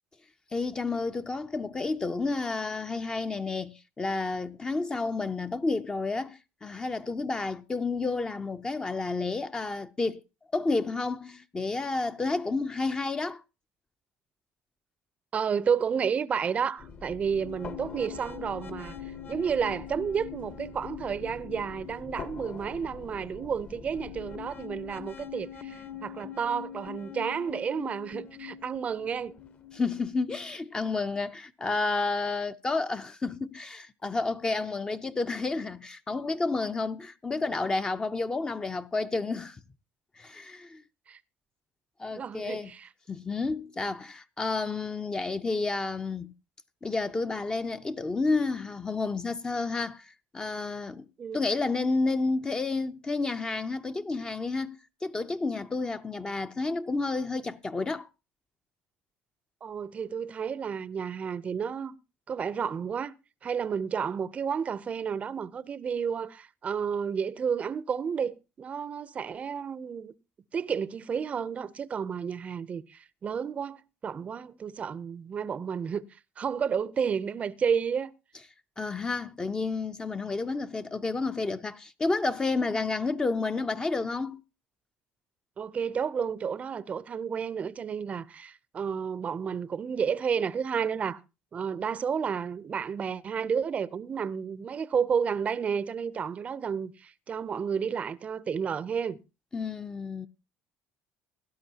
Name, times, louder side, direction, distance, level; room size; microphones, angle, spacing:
voice 1, 0.5-10.2 10.5-13.4 29.7-39.6 40.2-40.8 42.0-42.7 43.1-46.3 46.8-51.1 51.3-54.8 55.0-58.1 78.8-84.4 99.5-100.3, left 3 dB, 20° left, 0.5 m, -30 dB
voice 2, 15.3-19.0 19.3-29.3 41.1-41.2 42.1-42.9 51.2-51.4 59.6-62.0 62.3-63.1 63.4-70.1 70.5-76.0 76.4-78.1 85.6-91.2 91.5-99.2, right 7 dB, 30° right, 0.5 m, -31 dB
sound 1, 16.8-30.1, left 7 dB, 40° left, 1.0 m, -43 dB
17.5 x 12.0 x 2.8 m
cardioid pair, 125°, 4 cm